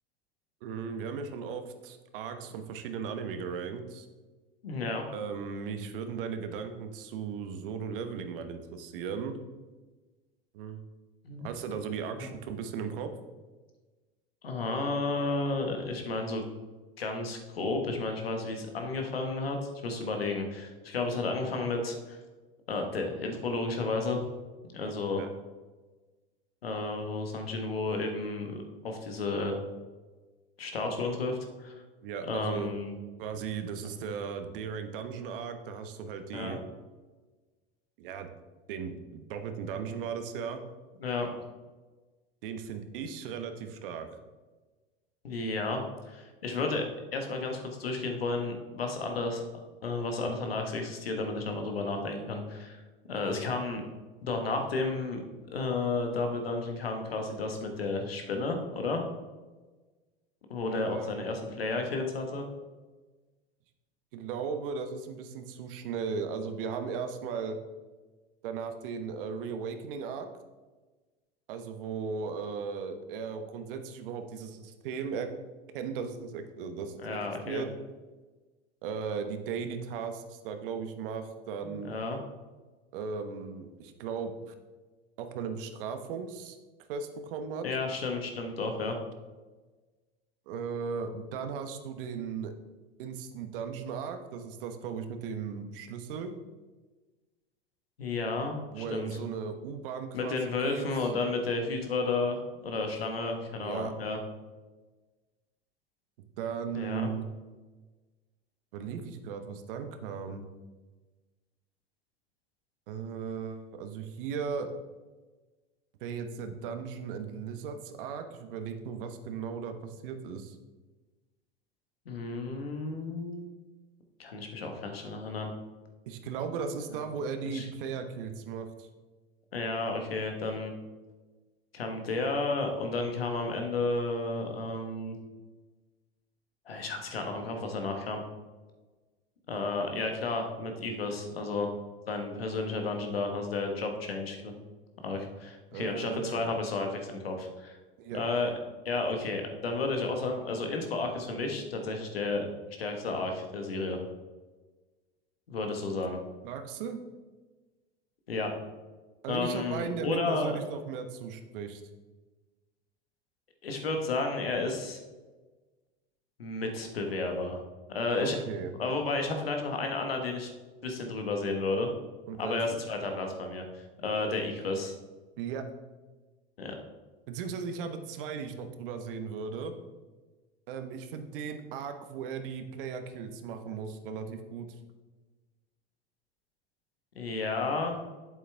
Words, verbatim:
Mm, Wir haben ja schon oft Arcs von verschiedenen Anime gerankt. Ja. Ähm, mich würden deine Gedanken zu Solo-Leveling mal interessieren. Hm. Hast du da so die Arc-Struktur ein bisschen im Kopf? Ah, ich meine, so ganz grob. Ich meine, ich weiß, wie es angefangen hat. Ich müsste überlegen. Ich glaube, es hat angefangen mit äh, der Intro logischerweise. Also, Ja. äh, wo Sung Jin-woo eben auf diese Statue trifft. Ja, also Ähm, quasi, das ist der D-Rank Dungeon Arc. Da hast du halt ja, die, ja, den doppelten Dungeon war das ja. ja, Den finde ich relativ stark. ja. Ich würde erstmal ganz kurz durchgehen wollen, was alles, äh, was alles an Arcs existiert, damit ich nochmal drüber nachdenken kann. Äh, es kam doch nach dem äh, Double Dungeon kam quasi das mit der Spinne, oder? Wo der auch seine ersten Player-Kills hatte. Ich glaube, das ist ein bisschen zu schnell. Also wir haben erstmal danach den äh, Reawakening Arc. Also wo äh, er grundsätzlich überhaupt dieses System erkennt, dass es, ex- äh, dass es Ja, okay. existiert, äh, die Daily Tasks da, glaube ich, macht, dann, Ja, ähm, ich glaube, auch mal eine Bestrafungsquest bekommen hat. ja, stimmt, stimmt doch, ja. Äh, dann hast du den Instant Dungeon Arc, das ist das, glaube ich, mit dem Schlüssel, Ja, wo er in so stimmt. eine U-Bahn Mit den quasi Wölfen und geht. dann mit der Hydra da oder Schlange, keine Ahnung, Ja, ja. Ja. dann überlege ich gerade, was dann kam. Äh, also hier wäre jetzt der Dungeon and Lizards Arc. Ich überlege nur, was genau da passiert ist. Hm, kann ich mich auch ganz schön erinnern. Ich glaube, das ist da, wo er die Ich, Player Kills macht. ja, okay, dann kam der und dann kam am Ende, ähm, ja, ich hatte es gerade noch im Kopf, was danach kam. Äh, ja, klar, mit Ibis, also sein persönlicher Dungeon da, also der Job Change. Okay, okay, und Staffel zwei Äh, habe ich so halbwegs im Kopf. ja, Äh, ja, okay, dann würde ich auch sagen, also Intro-Arc ist für mich tatsächlich der stärkste Arc der Serie, würdest du sagen. Lachse? Ja. Also ich habe Ähm, einen, der mir oder persönlich noch mehr zuspricht. ich würde sagen, er ist Mitbewerber. Äh, ich, Okay. äh, wobei, ich habe vielleicht noch einen anderen, den ich ein bisschen drüber sehen würde. Und Aber er ist welchen? zweiter Platz bei mir. Äh, der Igris. Ja. Ja. Beziehungsweise ich habe zwei, die ich noch drüber sehen würde. Ähm, ich finde den Arc, wo er die Player Kills machen muss, relativ gut. Ja.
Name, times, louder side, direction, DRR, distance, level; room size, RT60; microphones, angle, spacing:
voice 1, 0.6-4.1 5.1-9.4 10.5-10.8 11.4-13.1 25.1-25.4 32.0-32.7 33.2-36.6 38.0-38.3 38.7-40.6 42.4-44.1 60.7-61.1 64.1-67.6 68.4-70.3 71.5-75.3 75.7-77.2 77.4-77.7 78.8-81.9 82.9-84.3 85.2-86.6 86.9-87.7 90.5-92.5 93.0-96.3 98.7-101.1 102.9-103.1 103.6-103.9 106.4-107.3 108.7-110.4 112.9-114.7 116.0-120.6 126.1-128.9 145.7-146.5 148.0-148.2 156.4-157.0 159.2-161.8 168.2-168.8 172.3-172.8 175.4-175.7 177.3-179.7 180.7-184.7, right 6 dB, 65° right, 7 dB, 1.1 m, -37 dB
voice 2, 4.6-5.0 11.2-11.5 12.2-12.3 14.4-16.4 17.0-22.2 22.7-24.2 24.7-25.2 26.6-29.6 30.6-31.7 32.3-32.9 36.3-36.6 41.0-41.3 45.2-46.8 47.1-49.4 49.8-52.8 53.1-53.8 54.2-55.2 55.5-59.0 60.5-62.4 77.0-77.6 81.6-82.2 87.6-89.0 98.0-99.1 100.1-102.4 102.6-104.2 106.7-107.1 122.0-123.5 124.2-125.5 127.5-127.7 129.5-130.7 131.7-135.1 136.7-138.2 139.5-141.7 142.1-144.5 145.0-147.8 148.1-148.5 148.8-152.5 152.8-154.0 155.5-156.2 158.3-158.5 159.3-160.6 163.6-165.0 166.4-167.6 167.9-168.4 168.8-170.5 170.8-171.9 172.4-174.9 176.6-176.7 187.1-188.0, left 3 dB, 85° left, 4 dB, 1.5 m, -32 dB
8.4 x 7.1 x 3.4 m, 1.3 s
hypercardioid pair, 90°, 29 cm